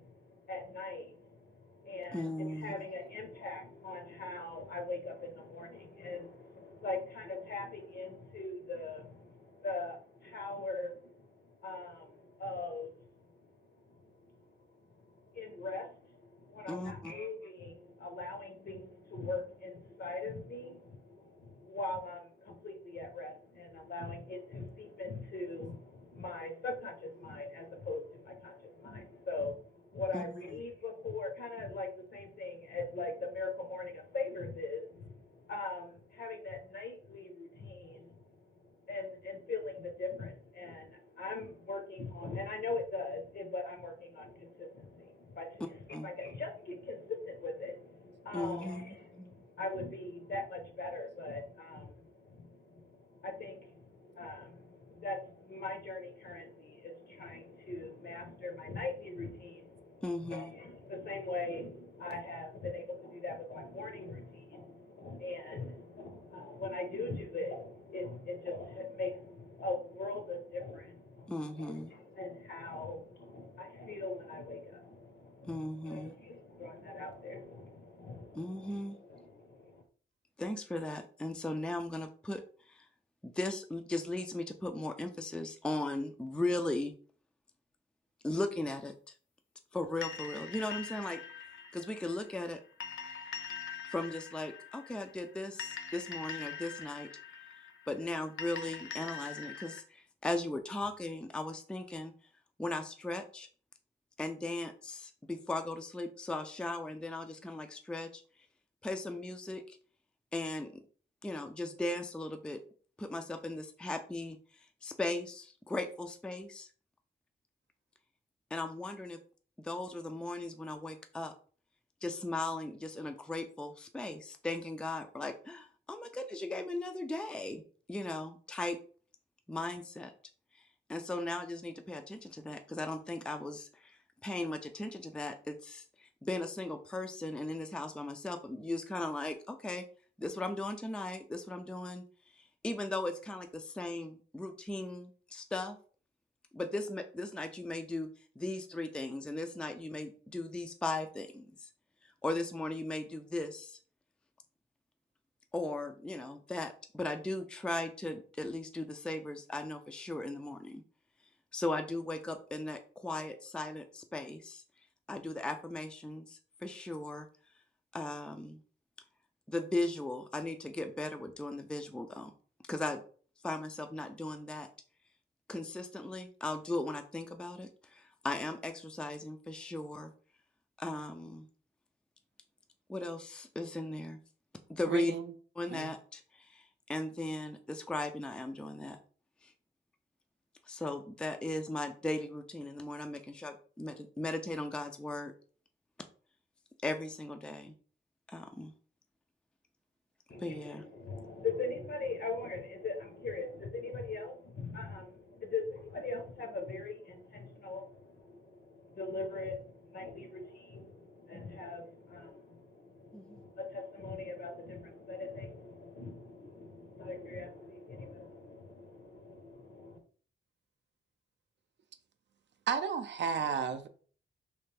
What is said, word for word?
at night and mm. it's having an impact on how I wake up in the morning, and like kind of tapping into the the power um, of in rest when I'm mm-hmm. not moving, allowing things to work inside of me while I'm completely at rest, and allowing it to seep into my subconscious mind as opposed to my conscious mind. So what I read before, kind of like the same thing as like the Miracle Morning of Favors is, um, having that nightly routine and, and feeling the difference. And I'm working on, and I know it does, it, but I'm working on consistency. If I, if I can just get consistent with it, um, I would be that much better. But um, I think um, that's my journey currently, is trying to master my nightly routine. Mm-hmm. The same way I have been able to do that with my morning routine. And uh, when I do do it, it, it just it makes a world of difference mm-hmm. in how I feel when I wake up. Mm-hmm. Throwing that out there. Mm-hmm. Thanks for that. And so now I'm going to put, this just leads me to put more emphasis on really looking at it for real, for real. You know what I'm saying? Like, because we could look at it from just like, okay, I did this this morning or this night, but now really analyzing it. Because as you were talking, I was thinking, when I stretch and dance before I go to sleep, so I'll shower and then I'll just kind of like stretch, play some music, and, you know, just dance a little bit, put myself in this happy space, grateful space. And I'm wondering if those are the mornings when I wake up, just smiling, just in a grateful space, thanking God for like, oh my goodness, you gave me another day, you know, type mindset. And so now I just need to pay attention to that, because I don't think I was paying much attention to that. It's being a single person and in this house by myself. I'm just kind of like, okay, this is what I'm doing tonight. This is what I'm doing. Even though it's kind of like the same routine stuff. But this this night you may do these three things. And this night you may do these five things. Or this morning you may do this. Or, you know, that. But I do try to at least do the savers, I know for sure, in the morning. So I do wake up in that quiet, silent space. I do the affirmations for sure. Um, the visual, I need to get better with doing the visual though, because I find myself not doing that consistently. I'll do it when I think about it. I am exercising for sure. Um, what else is in there? The reading, doing that. And then the scribing, I am doing that. So that is my daily routine in the morning. I'm making sure I med- meditate on God's word every single day. Um, but yeah. Does anybody, I wondered, is it, I'm curious, does anybody else, um, does anybody else have a very intentional, deliberate nightly routine and have um, mm-hmm. a testimony about the difference that it makes? Out of curiosity, anybody? I don't have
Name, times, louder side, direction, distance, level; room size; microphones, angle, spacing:
voice 1, 0.0-79.8 200.3-220.0, left 3 dB, 55° left, 0.9 m, -41 dB
voice 2, 2.1-2.7 16.7-17.1 30.1-30.4 45.9-46.1 48.3-49.3 60.0-60.5 71.3-71.9 75.4-76.2 78.3-79.0 80.4-82.9 83.2-86.9 88.2-89.1 89.7-91.2 91.7-92.6 93.9-97.5 97.9-102.1 102.6-103.5 104.2-108.2 108.8-109.8 110.3-110.7 111.2-112.6 113.0-116.7 118.5-119.2 119.6-121.3 122.0-127.6 127.9-128.8 129.5-130.1 130.5-139.8 140.2-142.0 142.3-145.8 146.5-148.1 148.4-151.7 152.2-153.8 155.5-160.8 161.5-164.6 165.1-167.3 167.9-168.6 169.5-172.3 172.7-173.0 173.4-174.7 175.5-180.1 180.8-181.4 182.9-184.2 184.7-185.2 185.6-189.0 189.4-189.5 190.7-195.3 196.8-197.7 198.3-198.7 200.4-200.9 213.1-213.4, left 2 dB, 5° left, 0.3 m, -38 dB
sound 1, 90.0-99.8, left 6 dB, 80° left, 0.5 m, -44 dB
voice 3, 184.9-185.2 185.7-185.9 222.7-223.9, right 6 dB, 65° right, 0.4 m, -33 dB
3.2 x 2.5 x 3.3 m
wide cardioid pair, 110°, 19 cm